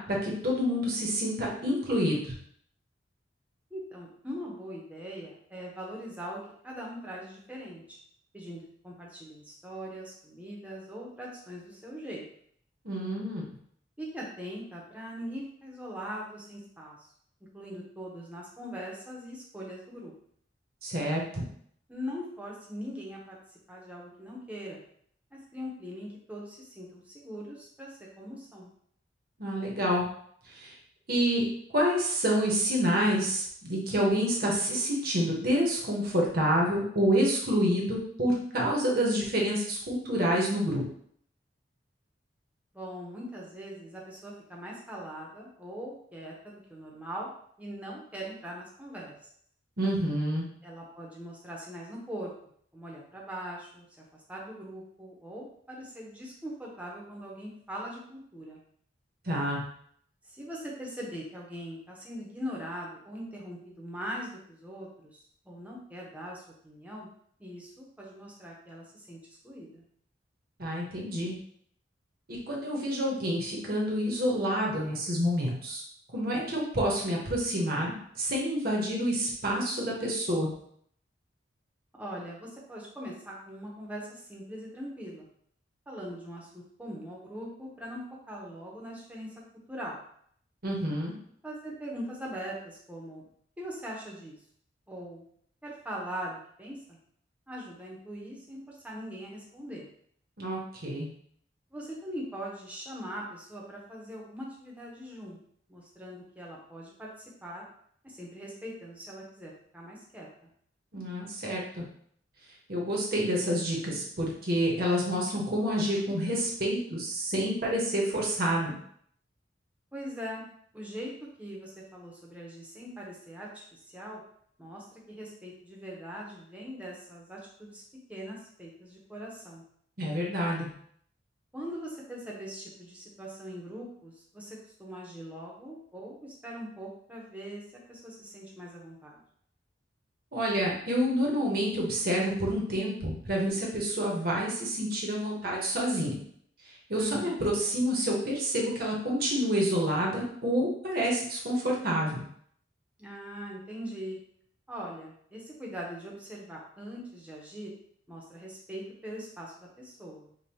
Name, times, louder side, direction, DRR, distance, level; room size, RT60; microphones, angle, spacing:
voice 1, 0.0-2.3 12.8-13.4 20.8-21.4 29.4-30.1 30.6-30.7 31.1-31.4 31.7-40.8 49.8-50.4 59.2-59.6 70.6-71.3 72.3-75.8 76.1-80.5 90.6-91.1 100.4-101.1 110.9-111.8 112.7-118.8 130.0-130.7 140.3-146.2 146.9-152.2, equal, 55° right, -2 dB, 1.1 m, -28 dB
voice 2, 3.7-8.0 8.3-12.2 14.0-17.1 17.5-20.1 21.9-23.4 23.7-24.8 25.3-28.7 42.7-47.3 47.6-49.2 50.6-52.3 52.7-58.6 60.3-65.2 65.4-67.1 67.4-69.2 69.4-69.8 81.9-85.3 85.9-89.3 89.7-90.0 91.4-93.2 93.6-94.4 94.9-95.2 95.6-97.0 97.5-99.9 101.7-105.4 105.7-107.6 108.0-110.3 119.9-120.5 120.7-121.1 121.4-124.2 124.6-127.8 128.1-129.6 131.5-139.2 147.0-147.4 153.0-154.2 154.7-157.7 158.1-160.3, equal, 10° right, -3 dB, 0.9 m, -41 dB
5.4 x 2.4 x 2.9 m, 0.64 s
head